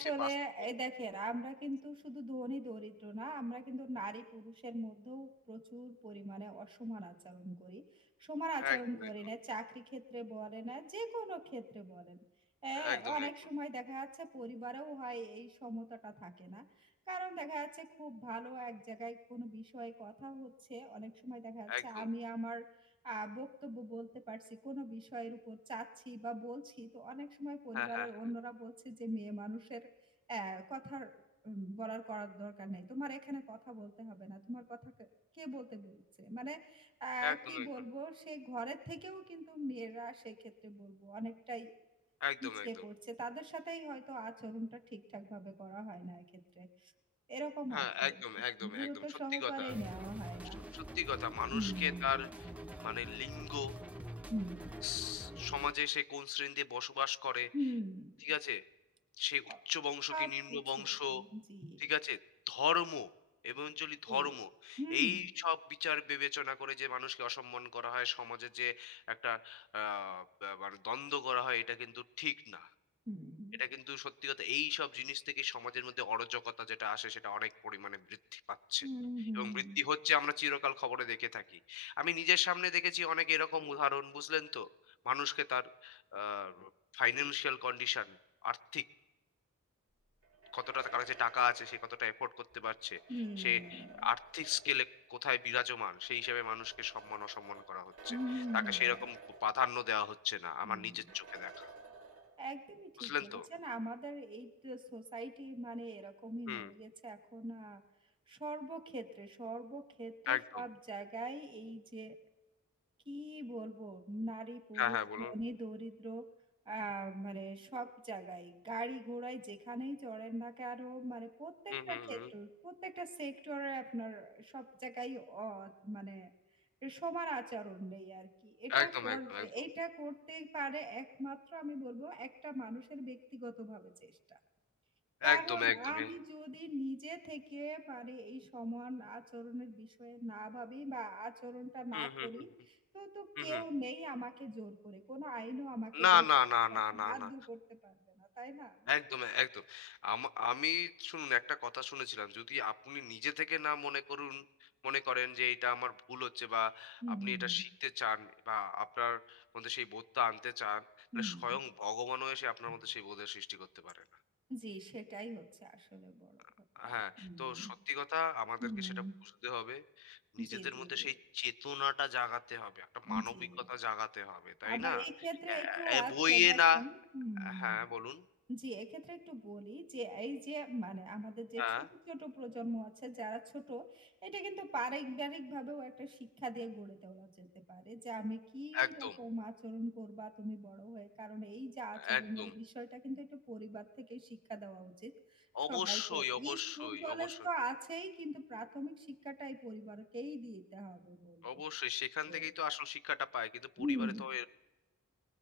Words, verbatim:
সে আসলে বাস্তব। এই দেখেন আমরা কিন্তু শুধু ধনী দরিদ্র না, আমরা কিন্তু নারী পুরুষের মধ্যেও প্রচুর পরিমাণে অসমান আচরণ করি। সমান আচরণ একদম, করি একদম। না। চাকরি ক্ষেত্রে বলেন আর যেকোনো ক্ষেত্রে বলেন। হ্যাঁ, একদম, অনেক একদম। সময় দেখা যাচ্ছে পরিবারেও হয় এই সমতাটা থাকে না। কারণ দেখা যাচ্ছে খুব ভালো এক জায়গায় কোনো বিষয়ে কথা হচ্ছে, অনেক সময় দেখা যাচ্ছে একদম। আমি আমার আ বক্তব্য বলতে পারছি, কোনো বিষয়ের উপর চাচ্ছি বা বলছি। তো অনেক সময় হ্যাঁ, হ্যাঁ, পরিবারের হ্যাঁ। অন্যরা বলছে যে, "মেয়ে মানুষের অ্যা কথার উম বলার করার দরকার নাই। তোমার এখানে কথা বলতে হবে না। তোমার কথা কে কে বলতে বলছে?" মানে আ একদম, কি একদম। বলবো? সেই ঘরের থেকেও কিন্তু মেয়েরা সেক্ষেত্রে বলবো অনেকটাই একদম, পিছিয়ে একদম। পড়ছে। তাদের সাথেই হয়তো আচরণটা ঠিকঠাকভাবে করা হয় না এক্ষেত্রে। এরকম হ্যাঁ, আরকি। একদম, একদম, একদম। গুরুত্ব সত্যি কথা। সহকারেই নেওয়া হয় স না। সত্যি কথা। মানুষকে হুম, তার মানে লিঙ্গ, হুম, স সমাজে সে কোন শ্রেণীতে বসবাস করে, হুম। ঠিক আছে? সে অ উচ্চ বংশ কি নিম্ন সবকিছু। বংশ, জি। ঠিক আছে? ধর্ম, eventually জি। ধর্ম। হুম, এই সব বিচার বিবেচনা করে যে মানুষকে অসম্মান করা হয়, সমাজে যে একটা আ ব্যা মানে দ্বন্দ্ব করা হয়, এটা কিন্তু ঠিক না। হুম। এটা কিন্তু সত্যি কথা এইসব জিনিস থেকেই সমাজের মধ্যে অরাজকতা যেটা আসে সেটা অনেক পরিমাণে বৃদ্ধি পাচ্ছে। হুম, এবং হুম। বৃদ্ধি হচ্ছে আমরা চিরকাল খবরে দেখে থাকি। আমি নিজের সামনে দেখেছি অনেক এরকম উদাহরণ বুঝলেন তো? মানুষকে তার আ ফাইন্যান্সিয়াল কন্ডিশন, আর্থিক কতটা তার কাছে টাকা আছে, সে কতটা এফোর্ড করতে পারছে। সে হুম। আর্থিক স্কেলে কোথায় বিরাজমান, সেই হিসাবে মানুষকে সম্মান অসম্মান করা হচ্ছে। হুম, হুম, তাকে হুম। সেরকম প্রাধান্য দেওয়া হচ্ছে না। আমার হুম। নিজের চোখে দেখা। একদমই ঠিক বুঝলেন তো? বলেছেন। আমাদের এই তো সোসাইটি মানে এরকমই হুম, হয়ে গেছে এখন আ সর্বক্ষেত্রে, সর্বক্ষেত্রে একদম। সব জায়গায় এই যে কি বলবো? নারী, হ্যাঁ, পুরুষ, হ্যাঁ বলুন। ধনী, দরিদ্র আ মানে সব জায়গায় গাড়ি ঘোড়ায় যেখানেই চড়েন না কেন মানে হুম, প্রত্যেকটা হুম, হুম। ক্ষেত্র, প্রত্যেকটা সেক্টরে আপনার সব জায়গায় অ মানে সমান আচরণ নেই আরকি। এটা একদম, কর একদম, একদম। এইটা করতেই পারে একমাত্র আমি বলব একটা মানুষের ব্যক্তিগতভাবে চেষ্টা। একদম, কারণ একদমই। আমি যদি নিজে থেকে মানে এই সমান আচরণের বিষয়ে না ভাবি বা আচরণটা না হুম, হুম, করি, হুম, হুম। তো, তো হুম, কেউ হুম। নেই আমাকে জোর করে। কোন আইনও আমাকে না, জোর না, না, করতে না, না, না। বাধ্য করতে পারবে না। তাই না? একদম, একদম। আম আমি শুনুন একটা কথা শুনেছিলাম। যদি আপনি নিজে থেকে না মনে করুন মনে করেন যে এটা আমার ভুল হচ্ছে বা হুম, আপনি হুম, এটা হুম। শিখতে চান বা আপনার মধ্যে সেই বোধটা আনতে চান, তাহলে হুম। স্বয়ং ভগবানও এসে আপনার মধ্যে সেই বোধের সৃষ্টি করতে পারে না। জি, সেটাই হচ্ছে আসলে বড় কথা। হ্যাঁ, তো হুম, সত্যি কথা আমাদেরকে সেটা হুম। বুঝতে হবে। জি, নিজেদের জি, মধ্যে জি। সেই চেতনাটা জাগাতে হবে। একটা জি। মানবিকতা জাগাতে হবে। তাই না? আবার এক্ষেত্রে অ্যা একটু অ্যা আছে বইয়ে না দেখেন হুম। হ্যাঁ, বলুন। জি, এক্ষেত্রে একটু বলি যে এই যে মানে আমাদের যে হ্যাঁ, ছোট, ছোট প্রজন্ম আছে যারা ছোট, এটা কিন্তু পারিবারিকভাবেও একটা শিক্ষা দিয়ে গড়ে তোলা যেতে পারে যে আমি কি একদম, রকম আচরণ করবা তুমি বড় হয়ে। কারণ এই যে আচরণের একদম। বিষয়টা কিন্তু একটু পরিবার থেকেই শিক্ষা দেওয়া উচিত সবাইকে। অবশ্যই, স্কুল অবশ্যই, কলেজ তো অবশ্যই। আছেই কিন্তু প্রাথমিক শিক্ষাটা এই পরিবারকেই দিতে হবে বলব। অবশ্যই সেখান তো থেকেই তো আসল শিক্ষাটা পায়। কিন্তু হুম। পরিবারে তো এর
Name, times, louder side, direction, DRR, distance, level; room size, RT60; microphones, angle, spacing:
voice 1, 0.0-7.8 8.2-12.2 12.6-16.6 17.1-22.6 23.0-29.9 30.3-35.1 35.3-41.7 42.4-46.9 47.3-48.2 48.6-50.6 51.5-52.2 54.3-54.8 57.5-58.1 59.5-59.6 60.1-61.8 64.1-64.3 64.8-65.3 73.1-73.6 78.8-79.8 93.1-93.9 98.1-99.0 100.6-101.1 102.4-107.8 108.3-112.2 113.1-116.2 116.7-126.3 126.8-134.4 135.2-146.2 146.7-148.8 157.0-157.6 161.1-161.6 162.7-162.8 164.5-166.4 166.8-167.7 168.6-169.1 170.4-171.1 173.0-173.7 174.6-177.8 178.5-181.6 182.1-201.6 202.3-202.5 203.8-204.2, right 1 dB, 25° right, 8 dB, 1.1 m, -43 dB
voice 2, 8.6-9.1 12.8-13.3 21.7-22.1 27.7-28.1 37.2-37.7 42.2-42.7 47.7-49.0 49.3-49.7 50.7-52.3 52.8-53.7 54.8-57.5 58.2-58.6 59.2-61.2 61.8-62.2 62.5-63.1 63.4-72.7 73.6-78.4 78.7-78.9 79.3-84.7 85.1-88.2 88.4-88.8 90.5-92.3 92.5-93.0 93.4-98.2 98.5-99.2 99.4-101.7 103.0-103.5 106.5-106.7 110.3-110.6 114.8-115.3 121.7-122.3 128.7-129.5 135.2-136.1 141.9-142.5 143.4-143.6 145.9-147.3 148.9-160.8 161.2-164.0 166.8-168.9 169.4-173.3 173.7-175.1 175.5-176.8 177.4-178.2 181.6-181.9 188.7-189.2 192.0-192.5 195.6-197.3 201.4-203.5 203.8-204.4, left 9 dB, 65° left, 16 dB, 0.5 m, -35 dB
sound 1, 49.7-55.7, right 1 dB, 5° right, 0.4 m, -46 dB
sound 2, 90.2-94.9 95.8-100.0 100.3-100.4 101.1-102.6, right 4 dB, 75° right, 2.1 m, -53 dB
23.5 x 20.0 x 3.0 m, 1.1 s
head